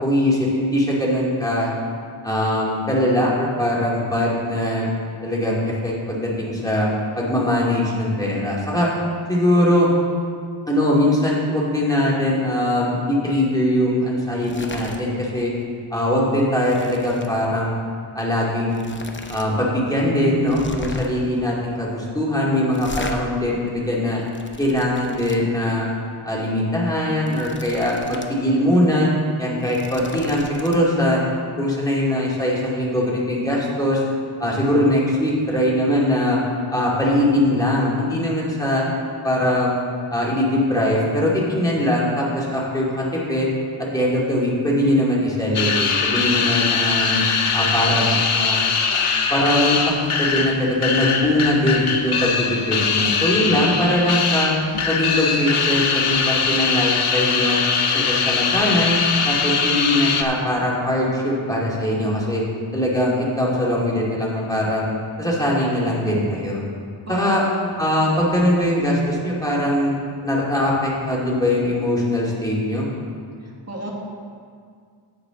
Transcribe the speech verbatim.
umiisip hindi siya gano'n ka, um, kalala o parang bad na talagang effect pagdating sa pagma-manage ng pera. Saka siguro ano, minsan 'wag din natin, um, i-trigger yung anxiety natin kasi, ah, 'wag din tayo talagang parang, ah, laging, ah, pagbigyan din 'no, yung sarili nating kagustuhan. May mga panahon din talaga na kailangan din na, ah, limitahan or kaya magtigil muna, 'yan kahit konti lang. Siguro sa kung sanay na sa isang linggo ganito yung gastos, ah, siguro next week try naman na, ah, paliitin lang. Hindi naman sa parang ah, i-de-deprive, pero titingnan lang tapos after makatipid at the end of the week puwede niyo naman i-celebrate. Puwede niyo naman, ah, ah, parang, ah, parang ipakita din na talagang nagbunga din yung pagtitipid niyo. So yun lang, para lang sa maging consistent, maging parte ng lifestyle niyo hanggang sa nasanay tapos hindi na siya parang hardship para sa inyo kasi talagang it comes along with it na lang na parang nasasanay na lang din kayo. Saka, ah, 'pag gano'n ba yung gastos niyo parang na naaapektuhan din ba yung emotional state niyo? Oo.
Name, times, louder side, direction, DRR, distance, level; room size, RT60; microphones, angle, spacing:
voice 1, 0.0-1.7 2.2-4.9 5.2-6.9 7.2-8.9 9.3-9.9 10.7-15.5 15.9-17.7 18.1-18.9 19.3-24.2 24.6-25.9 26.2-29.1 29.4-31.2 31.6-34.0 34.4-36.4 36.7-38.9 39.2-39.8 40.1-43.5 43.8-47.2 47.5-48.6 49.3-54.5 54.8-57.6 57.9-59.0 59.2-62.4 62.7-64.9 65.2-66.6 67.1-67.4 67.8-69.9 70.2-72.9, left 1 dB, 5° left, -5 dB, 2.4 m, -21 dB
sound 1, 14.3-15.0 15.4-15.6 16.0-17.3 18.2-18.3 18.7-19.5 19.8-19.9 20.4-21.3 22.7-23.2 24.0-25.4 27.0-28.3 28.7-28.8 29.5-30.8, left 2 dB, 25° left, 0.8 m, -36 dB
sound 2, 45.5-60.2, left 5 dB, 80° left, 0.8 m, -21 dB
voice 2, 67.1-67.6 73.7-73.9, right 1 dB, 30° right, -3 dB, 1.8 m, -31 dB
10.5 x 7.8 x 3.9 m, 2.1 s
wide cardioid pair, 65°, 50 cm